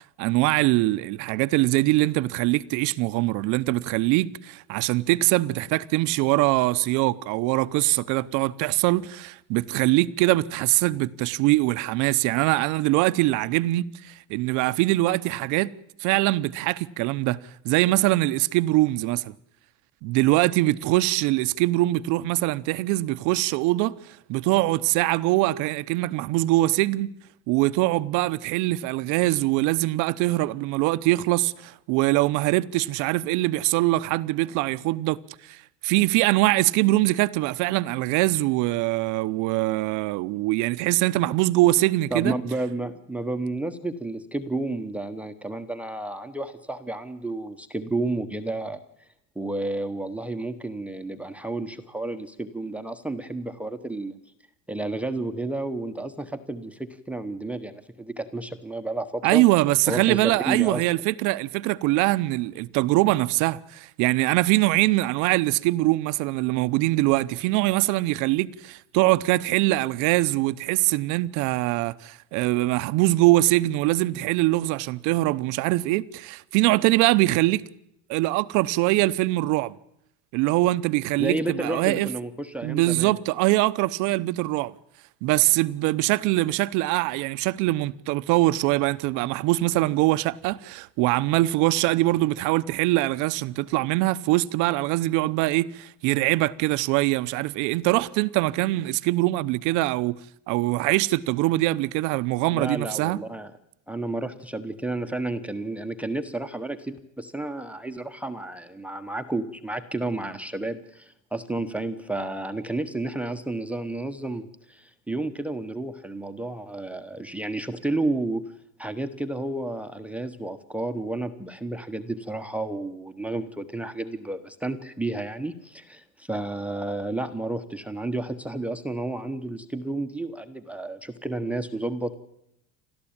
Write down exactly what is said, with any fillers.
انواع ال- الحاجات اللي زي دي اللي انت بتخليك تعيش مغامرة، اللي انت بتخليك عشان تكسب بتحتاج تمشي ورا سياق او ورا قصة كده بتقعد تحصل، بتخليك كده بتحسسك بالتشويق والحماس. يعني انا انا دلوقتي اللي عاجبني ان بقى في دلوقتي حاجات فعلا بتحاكي الكلام ده، زي مثلا الاسكيب رومز مثلا. دلوقتي بتخش الاسكيب روم، بتروح مثلا تحجز، بتخش اوضه، بتقعد ساعه جوه كأ- كأنك محبوس جوه سجن، وتقعد بقى بتحل في الغاز، ولازم بقى تهرب قبل ما الوقت يخلص، ولو ما هربتش مش عارف ايه اللي بيحصل لك، حد بيطلع يخضك. في في انواع اسكيب رومز كانت بتبقى فعلا الغاز و... و... ويعني تحس ان انت محبوس جوه سجن طب ما كده. ب... ما ما بمناسبة الاسكيب روم ده، انا كمان ده انا عندي واحد صاحبي عنده اسكيب روم وكده، و- والله ممكن نبقى نحاول نشوف حوار الاسكيب روم ده. انا اصلا بحب حوارات ال... الالغاز وكده، وانت اصلا خدت الفكرة من دماغي، يعني الفكرة دي كانت ماشية في دماغي بقالها فترة. ايوه بس حوار خلي بالك، خيال علمي ايوه هي اصلا. الفكره الفكره كلها ان ال- التجربه نفسها. يعني انا في نوعين من انواع الاسكيب روم مثلا اللي موجودين دلوقتي. في نوع مثلا يخليك تقعد كده تحل الغاز وتحس ان انت آه، محبوس جوه سجن ولازم تحل اللغز عشان تهرب ومش عارف ايه. في نوع تاني بقى بيخليك الاقرب شويه لفيلم الرعب، اللي هو انت بيخليك زي بيت تبقى الرعب اللي كنا واقف. بنخش ايام زمان. بالظبط، اه هي اقرب شويه لبيت الرعب، بس ب- بشكل بشكل أع... يعني بشكل منت- متطور شويه بقى. انت تبقى محبوس مثلا جوه شقه، وعمال في جوه الشقه دي برضو بتحاول تحل الغاز عشان تطلع منها. في وسط بقى الالغاز دي بيقعد بقى ايه، يرعبك كده شويه مش عارف ايه. انت رحت انت مكان اسكيب روم قبل كده، او او عشت التجربه دي قبل كده، المغامره دي لا لا نفسها؟ والله، انا ما رحتش قبل كده. انا فعلا كان انا كان نفسي اروحها بقالي كتير، بس انا عايز اروحها مع مع معاكم، معاك كده ومع الشباب اصلا، فاهم؟ فانا كان نفسي ان احنا اصلا نظام- ننظم يوم كده ونروح الموضوع. آه، يعني شفت له حاجات كده، هو الغاز وافكار، وانا بحب الحاجات دي بصراحه، ودماغي بتودينا الحاجات دي، ب- بستمتع بيها يعني. فلا ما روحتش. انا عندي واحد صاحبي اصلا هو عنده السكيب روم دي، وقال لي بقى شوف كده الناس وظبط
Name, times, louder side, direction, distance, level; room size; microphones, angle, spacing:
voice 1, 0.2-15.7 16.0-17.4 17.6-19.3 20.0-24.0 24.3-27.1 27.5-35.2 35.5-35.6 35.8-42.3 59.2-77.6 78.1-79.8 80.3-82.1 82.6-84.7 85.2-100.2 100.5-103.2, right 19 dB, 55° right, 0.8 m, -23 dB
voice 2, 42.1-48.8 49.4-54.1 54.7-59.4 59.9-60.8 81.2-83.2 102.5-103.5 103.9-118.5 118.8-132.1, right 2 dB, 5° right, 0.9 m, -31 dB
29.5 x 13.0 x 8.7 m
cardioid pair, 155°, 37 cm